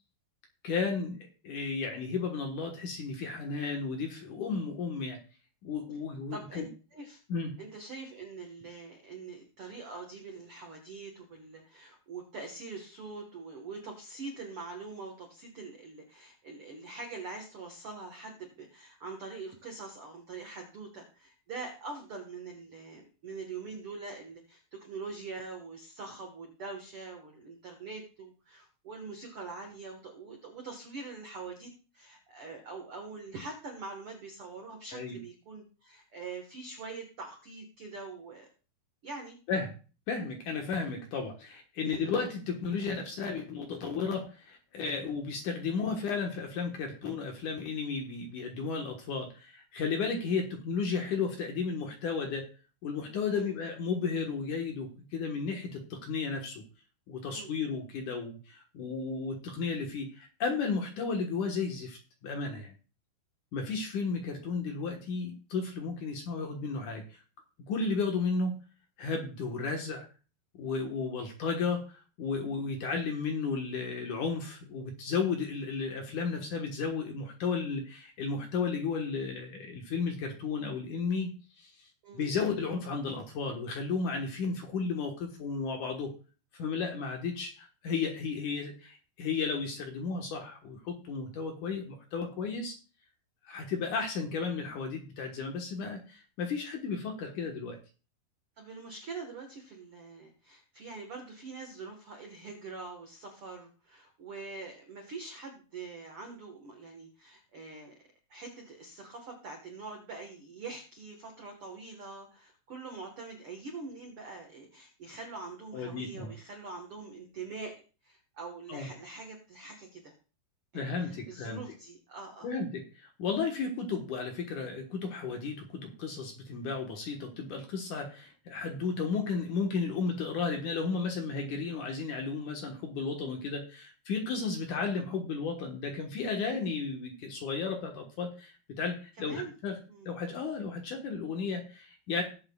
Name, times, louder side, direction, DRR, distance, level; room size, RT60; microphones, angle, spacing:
voice 1, 0.6-5.2 5.6-6.7 7.3-7.5 34.9-35.2 39.5-39.7 40.1-52.5 52.8-56.6 57.1-62.7 63.5-67.0 67.7-68.6 69.0-70.1 70.6-71.8 72.2-81.3 81.6-81.7 82.1-86.1 86.5-92.8 93.4-97.8 115.7-116.3 118.7-118.9 120.7-121.6 122.4-139.8 140.1-142.2, left 4 dB, 60° left, 3 dB, 2.3 m, -33 dB
voice 2, 6.3-6.6 6.9-7.2 7.6-38.5 39.0-39.4 41.8-42.1 53.3-53.5 57.3-57.5 82.0-82.3 98.6-107.9 108.3-117.7 118.0-120.1 120.7-122.5 139.2-139.5 139.9-140.1, right 4 dB, 70° right, 2 dB, 1.3 m, -44 dB
18.5 x 8.2 x 2.3 m, 0.36 s
omnidirectional pair, 4.8 m